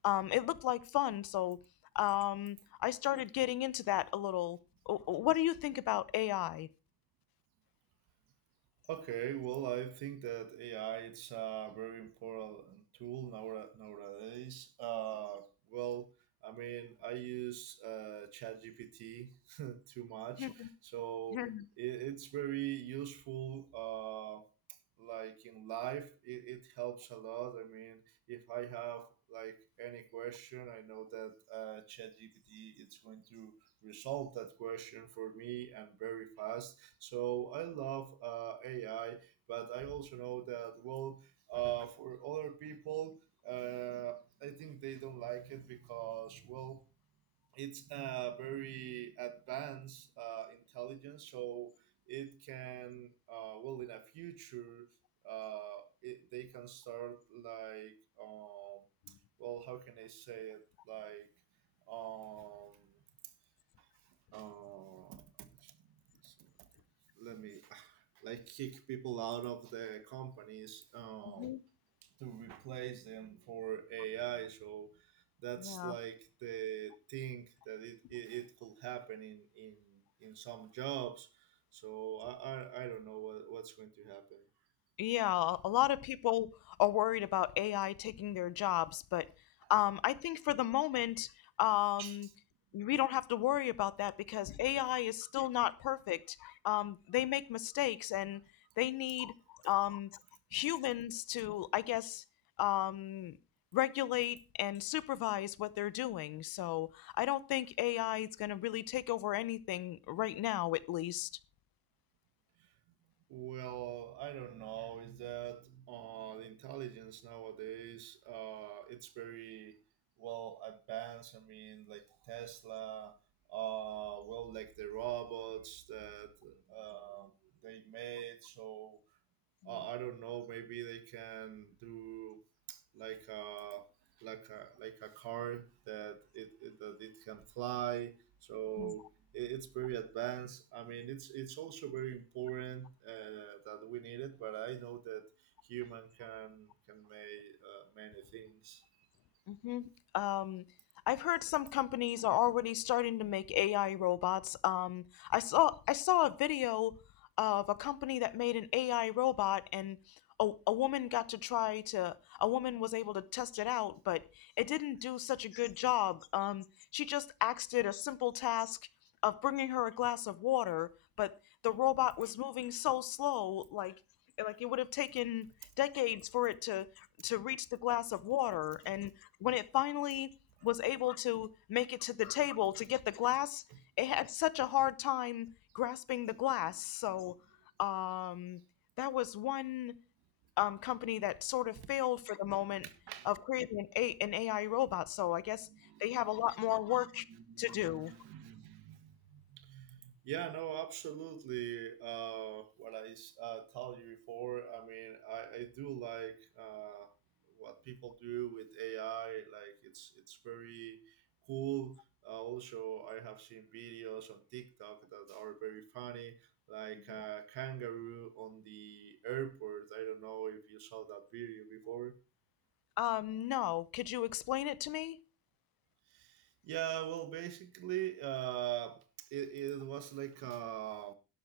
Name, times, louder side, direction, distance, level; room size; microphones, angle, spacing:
voice 1, 0.0-1.6 1.9-4.6 4.9-6.7 20.4-20.7 21.3-21.6 71.2-71.6 75.6-75.9 85.0-89.3 89.7-91.3 91.6-92.3 92.7-98.4 98.8-100.1 100.5-102.2 102.6-103.4 103.7-111.3 129.6-129.7 138.8-138.9 149.5-149.9 150.1-150.6 151.1-156.9 157.4-160.0 160.4-166.6 166.9-168.8 169.2-170.9 171.2-171.3 171.6-174.0 174.4-175.5 175.8-179.1 179.4-180.3 180.6-183.6 184.0-185.5 185.7-187.3 187.8-188.6 189.0-189.9 190.6-192.9 193.2-195.7 196.0-197.2 197.6-198.1 217.1-217.2 223.0-225.2, left 15 dB, 65° left, 0.9 m, -33 dB
voice 2, 8.9-16.1 16.4-21.4 21.8-24.5 25.0-28.0 28.3-33.5 33.8-46.8 47.5-51.7 52.1-54.9 55.2-58.8 59.4-61.3 61.9-62.9 64.3-65.8 66.2-66.7 67.2-71.5 72.2-84.4 92.0-92.2 112.6-112.7 113.3-119.8 120.2-123.2 123.5-127.3 127.6-129.0 129.7-132.4 132.7-133.9 134.2-138.1 138.4-139.1 139.3-145.3 145.6-148.8 191.8-191.9 192.8-193.3 195.9-196.0 196.9-197.0 197.5-207.1 207.6-211.2 211.5-216.4 216.7-222.2 226.1-231.1, right 13 dB, 85° right, 1.8 m, -43 dB
12.0 x 11.5 x 4.5 m
cardioid pair, 165°, 38 cm